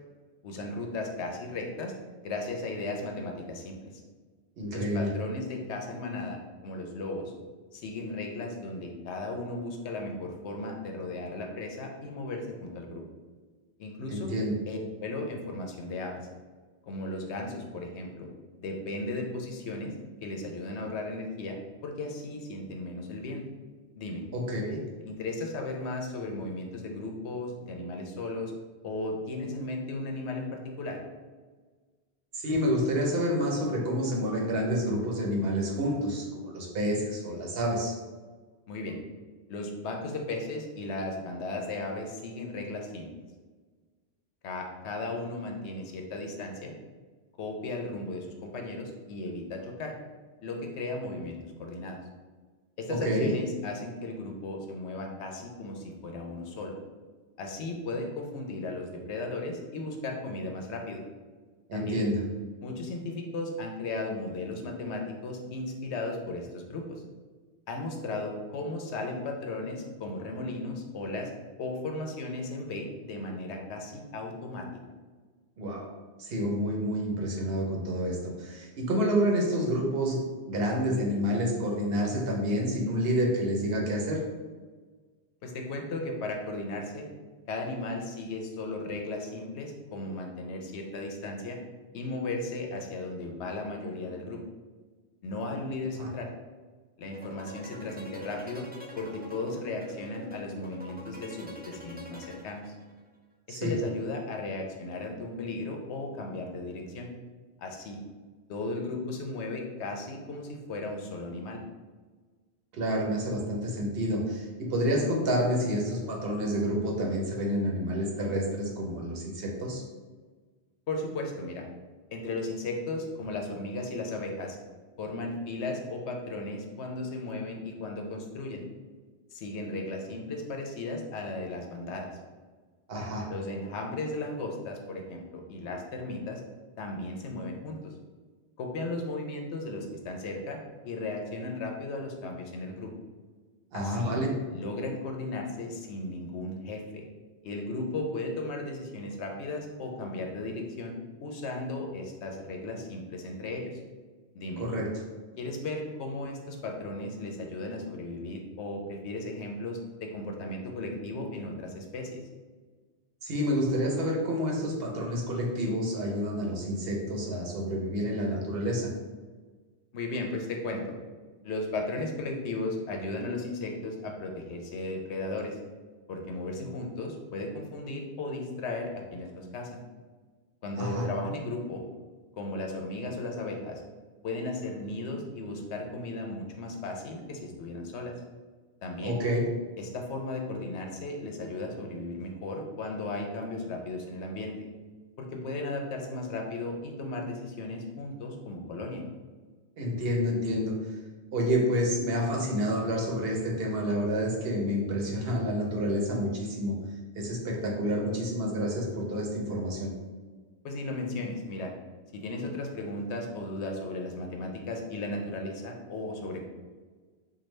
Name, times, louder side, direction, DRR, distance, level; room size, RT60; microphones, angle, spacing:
voice 1, 0.4-1.9 2.2-4.0 4.7-7.3 7.7-13.0 13.8-14.3 14.7-16.2 16.9-18.3 18.6-19.9 20.2-23.4 24.0-24.2 25.0-28.5 28.8-31.0 38.7-39.0 39.5-43.1 44.4-46.7 47.4-49.9 50.4-52.0 52.8-56.7 57.4-61.0 61.7-61.9 62.6-67.0 67.7-71.3 71.6-74.7 85.4-87.1 87.5-91.6 91.9-94.4 95.2-96.3 97.0-98.7 99.0-102.7 103.5-107.1 107.6-108.0 108.5-111.6 120.9-121.6 122.1-124.6 125.0-128.6 129.3-132.1 133.3-136.4 136.8-137.9 138.6-140.6 140.8-142.9 143.7-144.2 144.5-147.0 147.4-153.8 154.3-154.6 155.4-162.2 169.9-170.9 171.4-175.6 176.1-179.8 180.6-181.8 182.4-183.8 184.2-188.1 188.8-189.2 189.8-194.7 195.2-199.0 210.6-211.7 212.1-216.5, left 2 dB, 80° left, 2 dB, 0.9 m, -36 dB
voice 2, 4.6-5.1 14.1-14.5 24.3-24.8 32.3-37.9 52.9-53.3 61.7-62.2 75.6-75.9 76.2-80.2 80.5-84.2 96.0-96.1 103.5-103.7 112.7-119.8 132.9-133.3 143.7-144.3 154.6-154.9 163.2-168.9 180.8-181.1 189.0-189.5 199.8-201.0 201.3-206.7 207.1-209.9, equal, 65° right, -1 dB, 0.9 m, -29 dB
sound 1, 97.1-103.0, equal, 15° right, 0.4 m, -45 dB
4.7 x 2.2 x 3.2 m, 1.4 s
omnidirectional pair, 1.1 m